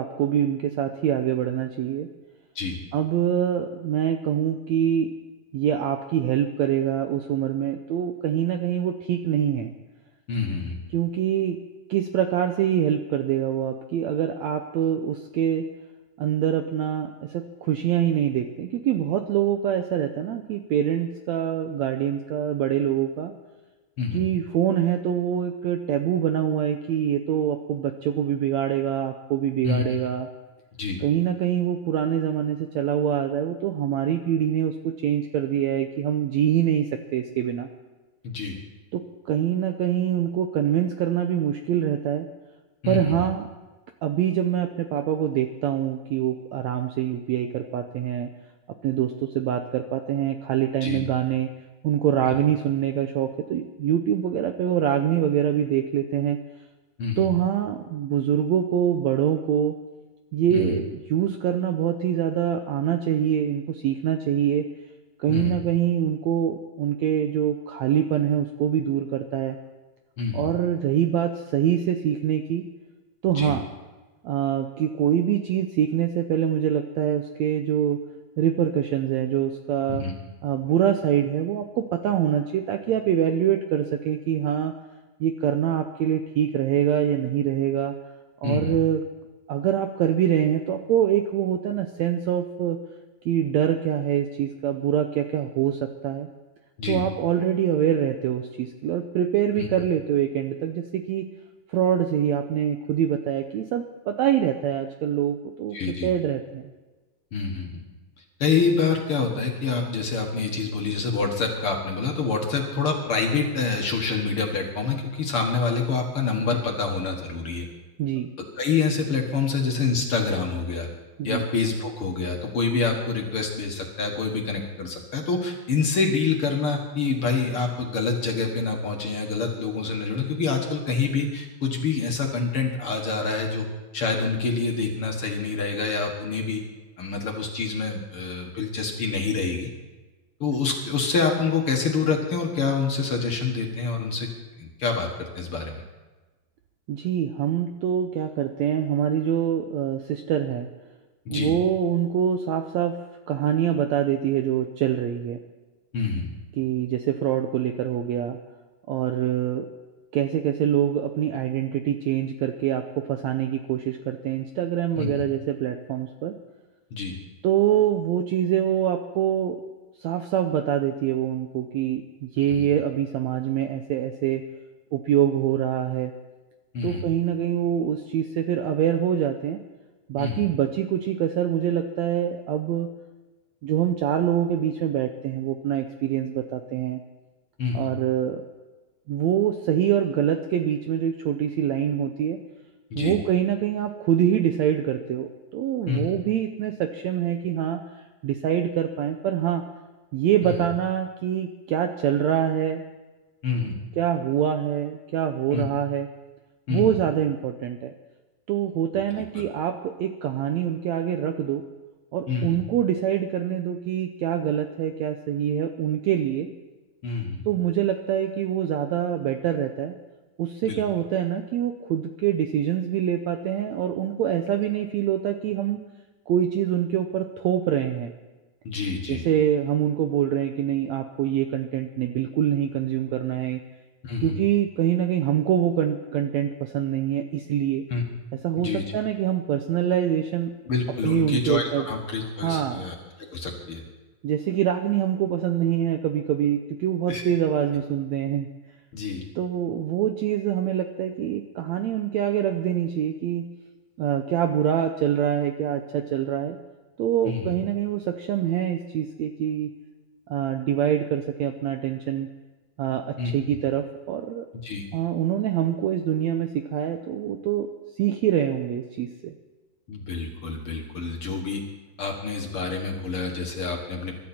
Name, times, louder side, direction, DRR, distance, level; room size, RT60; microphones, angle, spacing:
voice 1, 0.0-2.1 2.9-5.1 5.5-9.7 10.9-11.6 11.9-15.7 16.2-23.3 24.1-30.3 31.0-37.7 38.9-42.3 42.8-43.5 44.0-48.3 48.8-51.5 51.8-56.4 57.2-59.8 60.3-64.7 65.2-69.6 70.3-72.6 73.2-73.6 74.2-78.0 78.4-80.0 80.4-84.7 85.2-87.9 88.4-89.0 89.5-92.8 93.2-96.3 96.9-101.3 101.7-106.7 118.0-118.3 121.2-121.4 146.9-150.7 151.3-153.0 153.3-155.4 156.6-158.4 158.9-159.7 160.1-166.3 167.4-169.6 170.0-174.5 174.9-176.1 176.8-179.6 180.1-182.9 183.6-187.0 187.7-188.4 189.1-192.4 193.0-197.8 198.2-199.6 200.1-202.8 204.0-206.1 206.7-207.9 208.5-211.6 212.1-216.5 217.4-219.9 220.4-225.8 226.3-228.1 229.1-233.6 234.2-237.8 238.4-240.5 241.0-241.9 242.4-242.9 244.2-248.5 249.4-253.4 254.0-256.6 257.0-259.7 260.3-262.3 262.8-264.4 264.9-267.7 268.0-269.3, right 10 dB, 90° right, 7 dB, 1.6 m, -25 dB
voice 2, 10.3-10.8 24.0-24.3 29.6-29.8 30.8-31.0 38.2-38.6 42.8-43.3 50.8-51.0 57.0-57.3 60.5-60.8 65.3-65.6 70.2-70.5 73.3-73.6 79.9-80.2 88.4-88.8 96.8-97.0 99.6-99.7 105.7-106.1 107.3-107.8 108.2-117.7 118.4-120.9 121.2-133.7 133.9-136.6 137.0-139.7 140.4-144.3 144.6-145.8 151.3-151.5 155.9-156.3 165.0-165.1 166.9-167.2 172.5-172.7 176.7-177.0 180.2-180.5 187.6-187.9 192.9-193.2 195.9-196.0 200.4-200.6 203.4-203.8 205.5-205.6 206.7-207.0 212.3-212.6 217.0-217.4 220.6-220.8 228.6-229.3 234.0-234.4 237.9-238.0 238.6-238.8 240.6-243.8 247.1-247.2 248.9-249.2 257.2-257.5 263.2-263.3 264.6-264.8 269.9-271.6 272.0-274.1, left 4 dB, 50° left, 1 dB, 2.0 m, -27 dB
23.0 x 13.0 x 4.3 m, 1.2 s
omnidirectional pair, 4.0 m